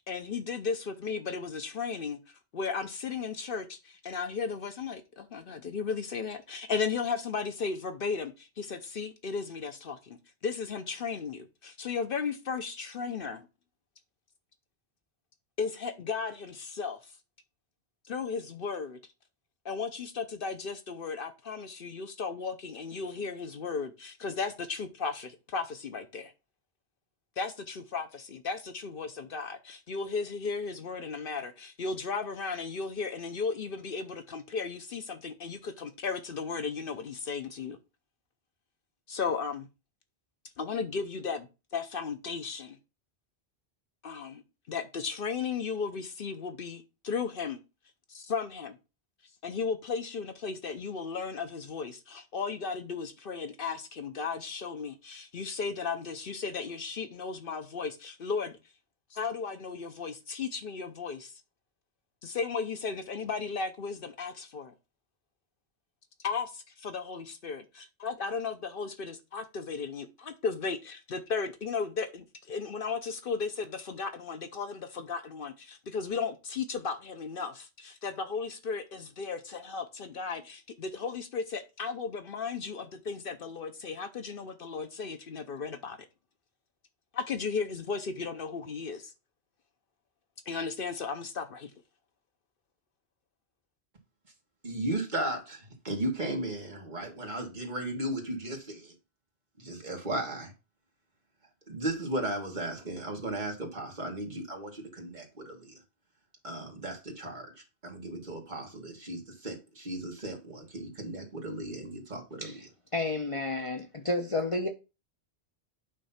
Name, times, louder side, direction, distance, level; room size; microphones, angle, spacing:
voice 1, 0.1-2.2 2.5-10.2 10.4-13.5 15.6-17.1 18.0-19.0 19.6-26.3 27.4-37.8 39.1-39.7 40.6-42.8 44.0-44.4 44.7-47.6 48.1-48.8 49.4-58.5 59.1-61.4 62.2-64.7 66.2-86.0 87.1-89.1 90.5-91.7, left 5 dB, 60° left, 0.9 m, -35 dB
voice 2, 94.6-98.9 99.6-100.5 101.7-105.7 106.4-107.5 107.8-112.7, right 1 dB, 45° right, 2.0 m, -35 dB
voice 3, 112.9-114.7, left 2 dB, 35° left, 0.7 m, -31 dB
8.6 x 3.1 x 5.6 m
omnidirectional pair, 1.1 m